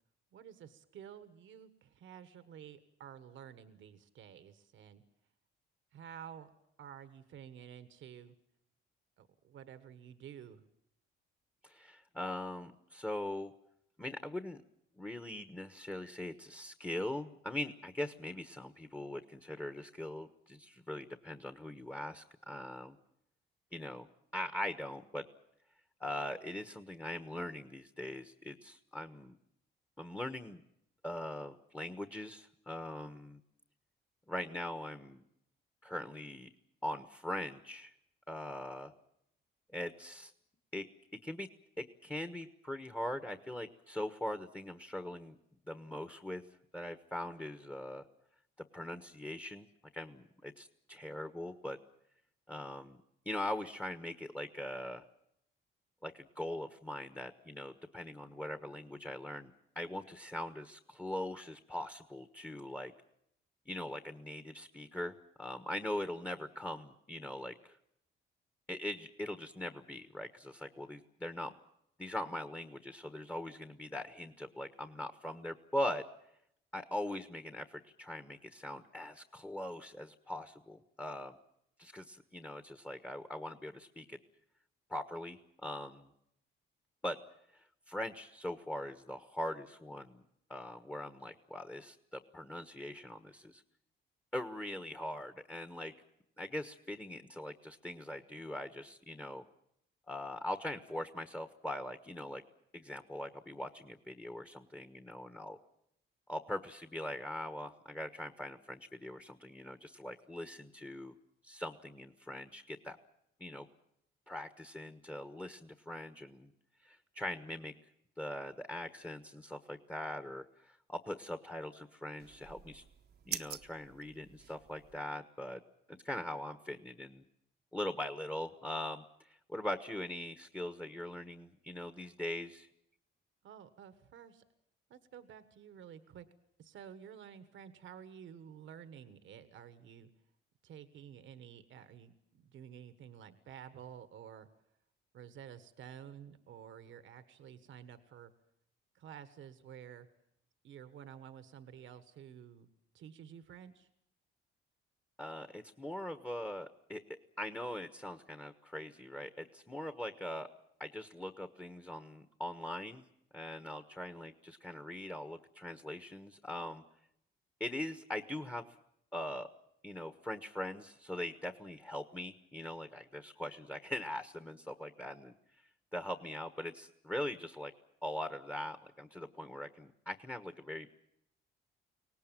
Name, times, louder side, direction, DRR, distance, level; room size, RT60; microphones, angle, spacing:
voice 1, 0.3-5.0 5.9-6.5 6.8-8.3 9.2-10.6 133.4-134.4 134.9-136.3 136.6-140.1 140.6-144.5 145.1-148.3 148.9-150.1 150.6-152.7 152.9-153.9, right 9 dB, 75° right, 11 dB, 1.5 m, -51 dB
voice 2, 11.6-13.5 14.0-14.6 15.0-23.0 23.7-24.1 24.3-25.3 26.0-29.4 30.0-30.6 31.0-33.4 34.3-35.2 35.8-36.5 36.8-37.9 38.3-38.9 39.7-40.3 40.7-40.9 41.2-41.5 41.8-45.4 45.7-46.4 46.7-48.0 48.7-49.7 49.9-51.8 52.5-55.0 56.0-62.9 63.7-67.8 68.7-71.5 72.0-76.0 76.7-81.4 81.8-84.2 84.9-86.1 87.0-87.2 87.5-90.2 90.5-93.6 94.3-95.9 96.4-99.4 100.1-102.4 102.7-105.6 106.3-111.1 111.4-113.0 113.4-113.7 114.3-116.5 116.8-117.7 118.2-122.8 123.2-125.6 125.9-127.2 127.7-132.7 155.2-160.5 160.8-163.0 163.3-166.8 167.6-168.6 169.1-169.5 169.8-175.3 175.9-177.7 178.0-180.9, left 1 dB, 10° left, 8 dB, 1.4 m, -41 dB
Lizard eye blink, 122.2-125.0, right 8 dB, 55° right, 1.1 m, -46 dB
24.0 x 18.5 x 9.2 m, 0.77 s
cardioid pair, 90°, 20 cm